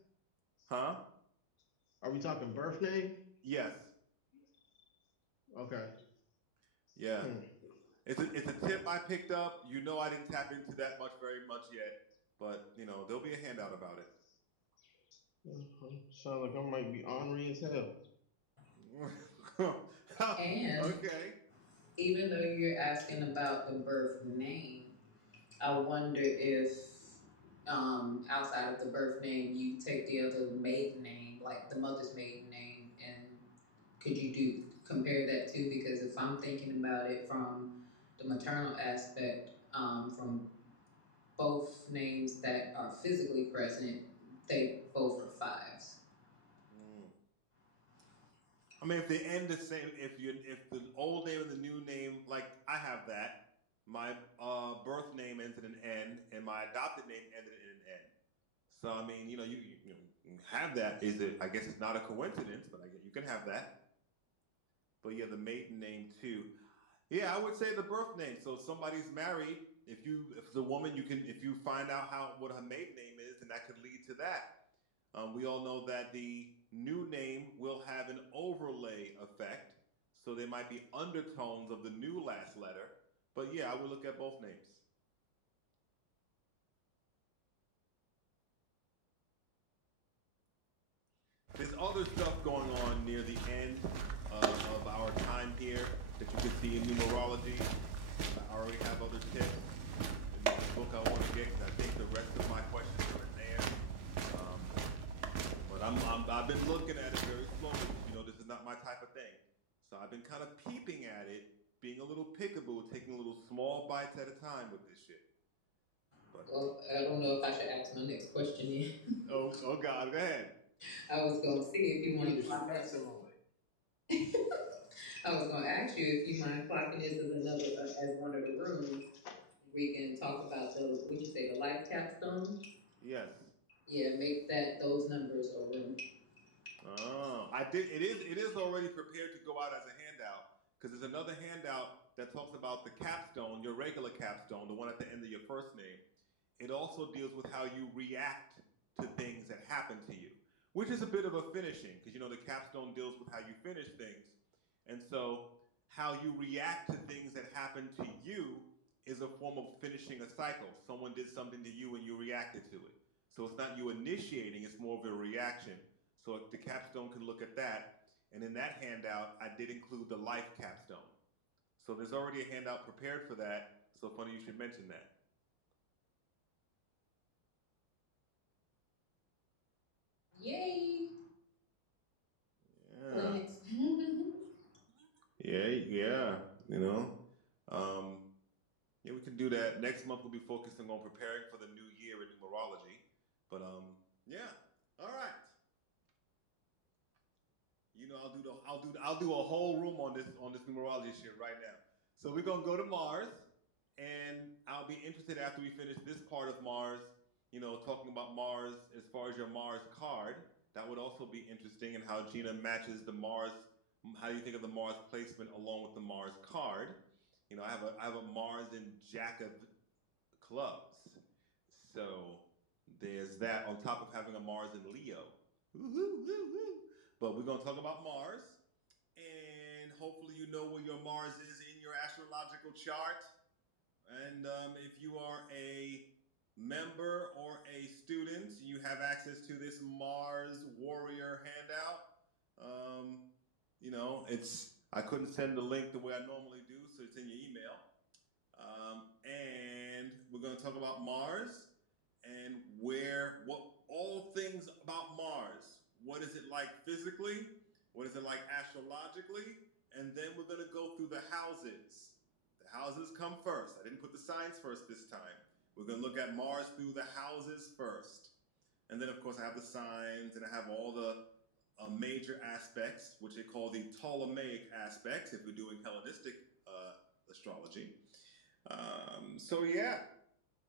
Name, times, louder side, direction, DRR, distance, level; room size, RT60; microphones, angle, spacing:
voice 1, 2.0-3.2 5.5-5.9 7.2-7.8 15.1-15.2 15.4-17.9 122.2-123.3 126.3-126.4 127.4-128.0 128.8-129.5 130.7-130.8 131.2-131.3, left 6 dB, 75° left, 5 dB, 1.5 m, -41 dB
voice 2, 3.4-3.9 7.0-7.3 8.1-11.9 12.4-14.0 18.8-20.4 20.8-21.3 46.7-47.1 48.8-53.3 53.9-58.0 58.7-63.6 65.0-69.6 69.9-74.4 75.1-76.4 76.7-79.6 80.1-82.9 83.4-84.8 91.6-93.9 94.3-95.9 96.2-97.7 98.2-99.8 100.3-103.7 104.3-104.7 105.6-109.4 109.9-111.4 111.8-115.2 116.3-116.4 119.3-120.5 133.0-133.4 136.8-140.4 140.8-141.9 142.2-146.0 146.6-148.6 149.0-150.3 150.7-154.2 154.9-155.4 155.9-158.6 159.1-162.9 163.3-165.8 166.2-167.8 168.3-171.0 171.8-173.6 174.0-175.0 182.9-183.4 185.0-185.1 185.4-187.1 187.7-188.2 189.0-193.0 193.5-193.9 194.3-194.6 195.0-195.4 197.9-201.8 202.2-203.4 204.0-207.1 207.5-210.4 210.7-213.6 214.0-217.0 217.5-219.5 220.4-221.2 221.7-222.4 222.9-225.3 225.7-228.5 229.2-233.3 234.1-236.0 236.6-242.0 242.6-243.2 243.8-247.8 248.6-251.6 252.2-257.5 257.9-259.6 259.9-262.1 262.6-265.4 265.8-268.2 268.9-271.2 271.8-276.3 276.7-277.0 277.3-280.0, right 6 dB, 70° right, 6 dB, 1.2 m, -42 dB
voice 3, 20.4-20.9 21.8-24.9 25.6-33.4 34.0-37.6 37.9-39.3 39.7-40.4 41.4-46.0 116.2-119.1 120.8-122.8 124.1-124.6 124.9-129.0 129.7-132.5 133.9-136.1 136.6-136.7 180.3-181.0 183.1-184.4, left 3 dB, 15° left, -4 dB, 3.3 m, -37 dB
sound 1, 91.5-108.2, right 5 dB, 90° right, 0.6 m, -39 dB
7.5 x 6.0 x 4.4 m, 0.64 s
omnidirectional pair, 2.2 m